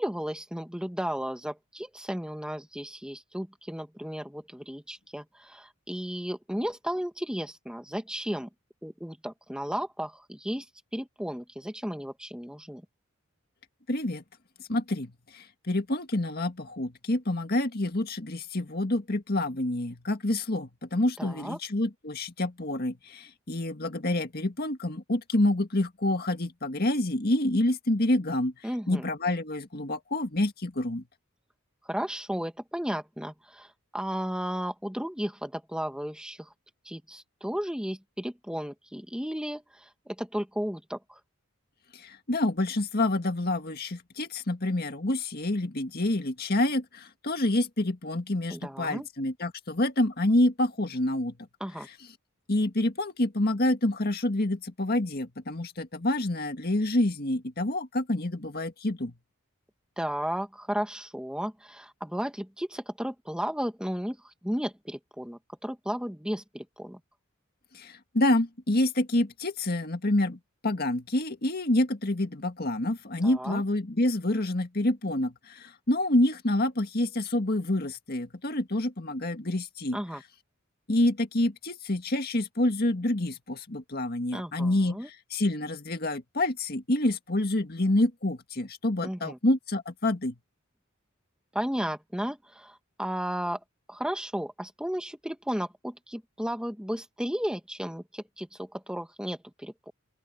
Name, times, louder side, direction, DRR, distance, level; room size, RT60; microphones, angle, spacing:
voice 1, 0.0-8.5 8.8-10.7 10.9-12.8 21.2-21.6 28.6-29.1 31.9-36.5 36.9-41.2 48.5-49.1 51.6-51.9 60.0-64.2 64.4-67.0 73.2-73.6 79.9-80.2 84.3-85.1 89.0-89.4 91.5-93.6 93.9-99.9, equal, 5° right, 1.8 m, -34 dB
voice 2, 13.9-14.2 14.7-28.5 28.9-31.0 42.0-51.3 52.5-59.1 67.7-80.0 80.9-85.0 85.3-90.4, left 1 dB, 50° left, 2.0 m, -27 dB
open air
head